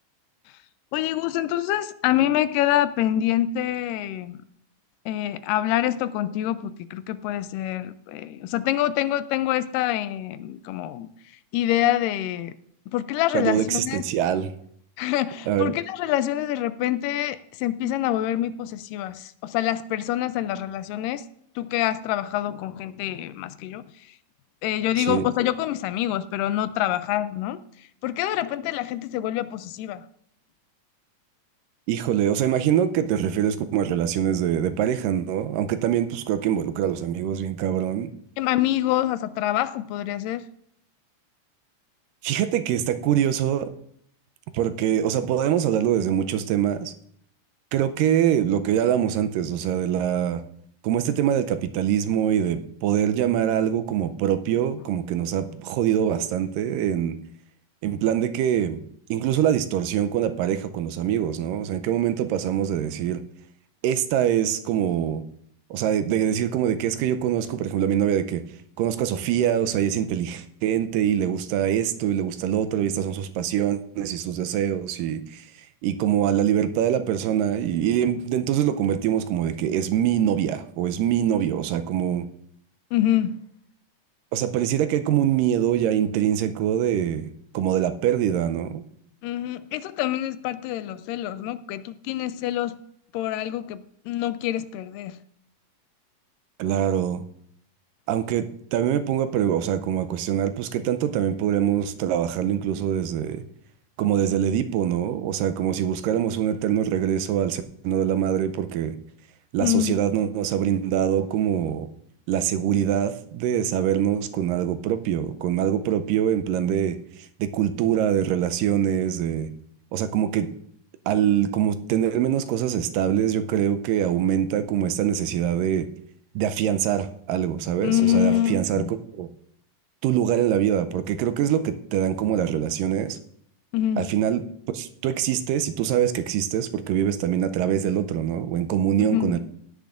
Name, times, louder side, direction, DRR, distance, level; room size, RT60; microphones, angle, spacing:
voice 1, 0.9-4.4 5.1-11.1 11.5-12.6 12.9-14.0 15.0-21.2 21.6-23.9 24.6-27.6 28.0-30.0 38.4-40.5 82.9-83.4 89.2-92.8 93.1-95.2 109.6-109.9 127.8-128.9 133.7-134.1 139.0-139.4, left 12 dB, 85° left, 14 dB, 2.2 m, -26 dB
voice 2, 13.3-14.5 15.5-15.7 25.0-25.2 31.9-38.1 42.2-43.7 44.5-46.9 47.7-50.4 50.8-57.2 57.8-58.8 59.1-63.2 63.8-65.2 65.7-68.4 68.8-75.5 75.8-82.3 84.3-88.8 96.6-97.2 98.1-103.4 104.0-108.9 109.5-111.9 112.3-117.0 117.4-119.5 119.9-120.5 121.1-125.9 126.4-129.3 130.0-133.2 134.0-134.4 134.7-139.4, right 10 dB, 85° right, 10 dB, 2.3 m, -24 dB
16.0 x 10.5 x 2.5 m, 0.68 s
omnidirectional pair, 3.9 m